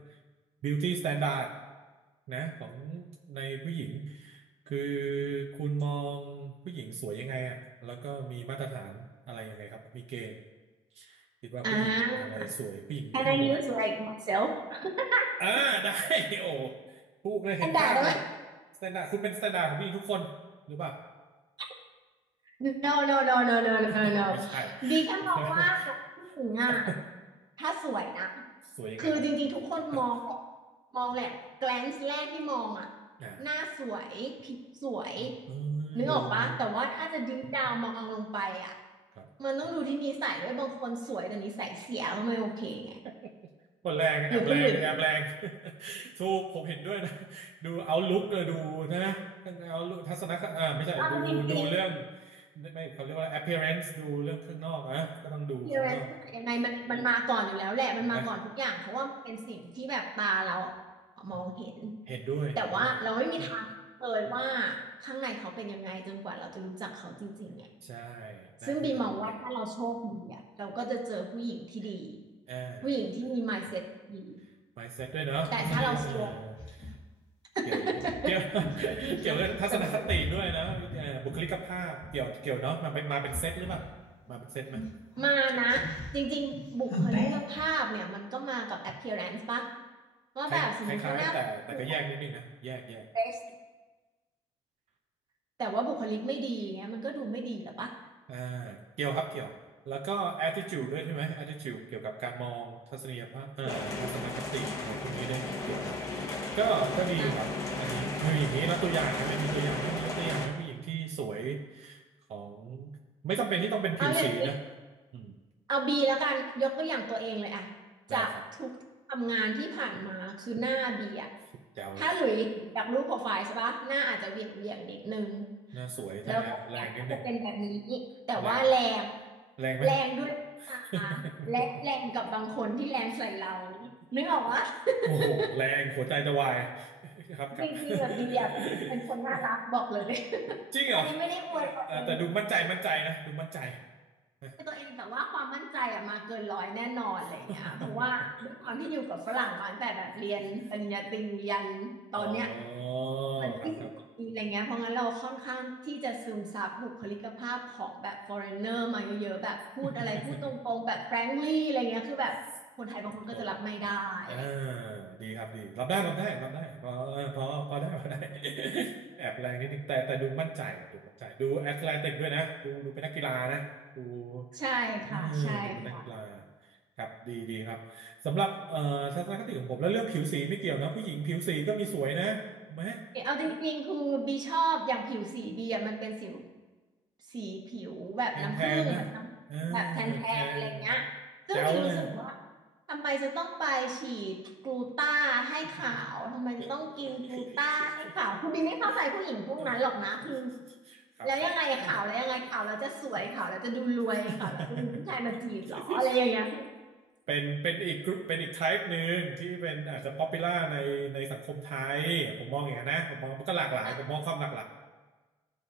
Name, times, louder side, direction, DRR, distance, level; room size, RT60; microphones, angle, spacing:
voice 1, 0.6-1.5 2.3-4.4 4.7-10.4 11.0-11.2 11.5-11.9 12.2-13.4 15.4-18.1 18.8-20.3 20.7-21.0 23.9-25.0 25.4-25.6 26.7-26.9 28.8-29.1 33.2-33.5 35.2-36.6 39.2-39.3 43.2-43.3 43.8-56.1 58.1-58.3 62.1-63.0 67.8-69.0 69.3-69.4 72.5-72.9 74.8-76.9 77.7-77.9 78.3-83.8 84.3-84.8 90.5-93.0 98.3-99.5 99.9-107.5 107.8-112.0 112.3-112.9 113.2-114.5 115.1-115.3 118.1-118.3 121.8-122.1 125.7-127.2 128.4-128.6 129.6-129.9 130.9-131.5 135.1-139.4 140.7-141.1 141.5-143.8 144.4-144.5 147.5-147.9 152.2-153.9 160.0-160.4 163.0-163.5 164.3-168.9 169.2-173.7 174.0-174.5 175.1-176.4 177.0-182.4 182.7-183.0 188.4-189.1 189.5-190.8 191.5-192.1 195.9-196.0 196.6-196.7 197.2-197.8 198.8-199.0 199.6-199.7 200.9-201.3 201.8-201.9 204.1-205.0 205.7-206.0 207.3-214.6, right 6 dB, 70° right, 2 dB, 0.6 m, -33 dB
voice 2, 11.6-12.5 13.1-15.3 17.6-18.2 22.6-25.8 26.2-26.8 27.6-28.3 29.0-30.4 30.9-32.9 33.4-35.3 35.9-38.7 39.4-43.0 44.3-44.8 51.0-51.7 55.6-60.7 61.2-61.9 62.6-63.7 64.0-67.7 68.6-72.2 72.8-73.8 74.1-74.4 75.5-76.3 77.5-78.3 79.3-79.4 79.7-80.1 85.2-85.9 86.1-89.7 90.3-91.3 91.7-91.8 93.1-93.4 95.6-97.9 103.6-103.8 107.2-107.4 114.0-114.5 115.7-117.7 118.1-118.3 118.6-118.7 119.1-121.3 121.9-125.8 126.2-126.4 126.7-128.0 128.3-129.1 129.8-130.3 130.7-135.5 137.6-138.6 138.9-140.6 140.9-142.2 144.6-152.5 153.4-153.7 154.2-162.4 162.8-164.5 174.5-176.0 183.1-186.4 187.3-189.0 189.7-191.1 191.5-192.3 192.9-194.4 194.6-200.5 201.2-206.7 213.8-213.9, right 3 dB, 40° right, 1 dB, 1.0 m, -32 dB
sound 1, 75.0-77.0 77.9-82.2 82.7-82.9 83.3-83.9 84.3-84.4 84.7-87.6, equal, 55° left, 1.4 m, -36 dB
sound 2, 103.7-110.5, left 3 dB, 30° left, 0.8 m, -35 dB
14.0 x 4.9 x 2.7 m, 1.2 s
cardioid pair, 160°, 11 cm